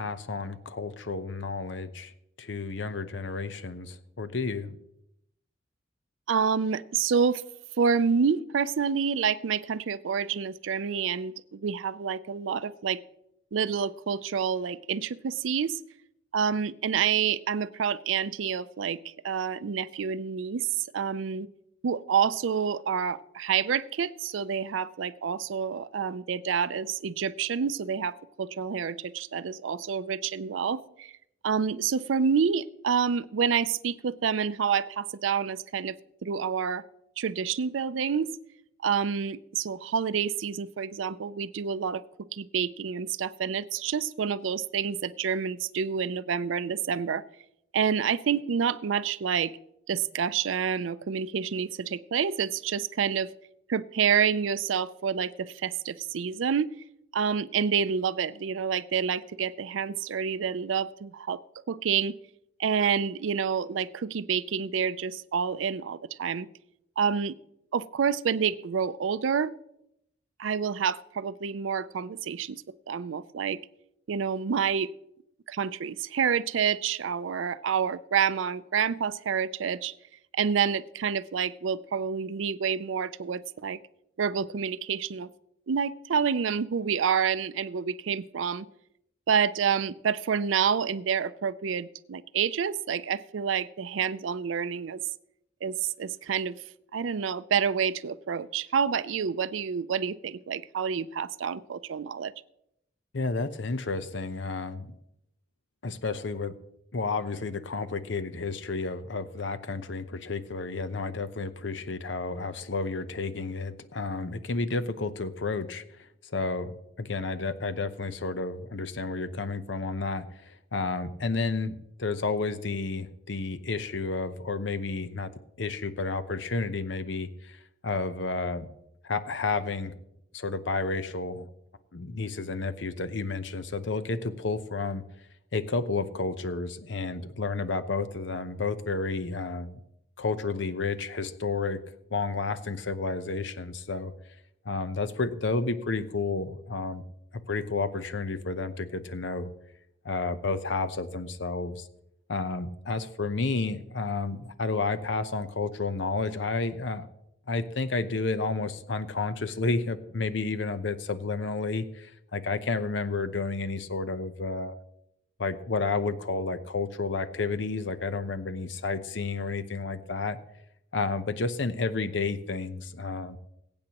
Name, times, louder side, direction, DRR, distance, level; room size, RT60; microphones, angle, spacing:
voice 1, 0.0-2.1 2.4-4.8 103.1-104.9 105.8-106.5 106.9-115.8 116.2-125.3 125.6-128.7 129.0-129.9 130.3-131.5 131.9-135.0 135.5-139.8 140.2-141.8 142.1-144.1 144.6-147.0 147.5-149.5 150.0-151.9 152.3-157.1 157.5-164.8 165.4-170.4 170.9-173.4, left 3 dB, 70° left, 11 dB, 0.8 m, -31 dB
voice 2, 6.3-7.4 7.8-13.0 13.5-15.8 16.3-19.0 19.2-21.5 21.8-31.1 31.4-36.0 36.2-36.8 37.2-38.3 38.8-42.0 42.3-47.2 47.7-49.5 49.9-53.3 53.7-56.7 57.1-61.4 61.7-62.2 62.6-66.5 67.0-67.4 67.7-69.5 70.4-73.6 74.1-74.9 75.5-79.9 80.3-83.8 84.2-85.3 85.7-88.7 89.3-95.0 95.6-96.5 96.9-102.3, right 7 dB, 90° right, 16 dB, 0.5 m, -28 dB
22.0 x 8.7 x 2.9 m, 0.79 s
head